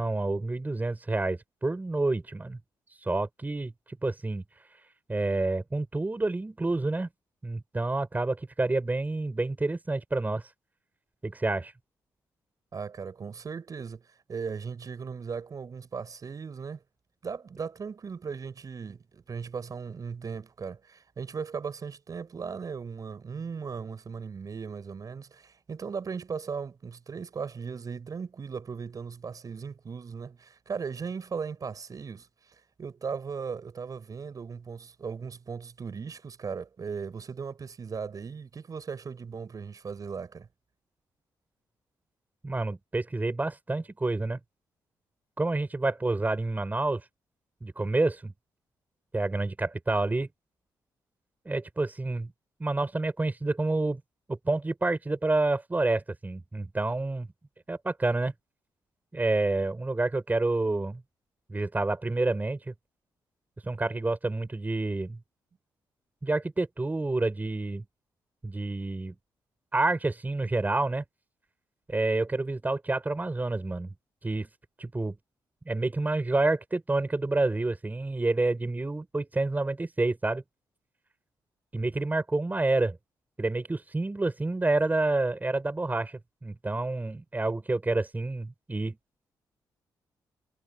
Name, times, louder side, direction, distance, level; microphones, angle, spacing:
voice 1, 0.0-2.6 3.0-4.4 5.1-7.1 7.4-10.4 11.2-11.7 42.4-44.4 45.4-47.0 47.6-48.3 49.1-50.3 51.4-52.3 52.6-54.0 54.3-57.3 57.7-58.3 59.1-61.0 61.5-62.7 63.6-65.2 66.2-67.8 68.4-69.2 69.7-71.0 71.9-73.9 74.2-74.5 74.8-75.2 75.7-80.4 81.7-83.0 83.4-89.0, right 2 dB, 20° right, 6.1 m, -28 dB
voice 2, 12.7-14.0 14.3-16.8 17.2-32.3 32.8-40.5, right 5 dB, 50° right, 6.8 m, -37 dB
cardioid pair, 75°, 8 cm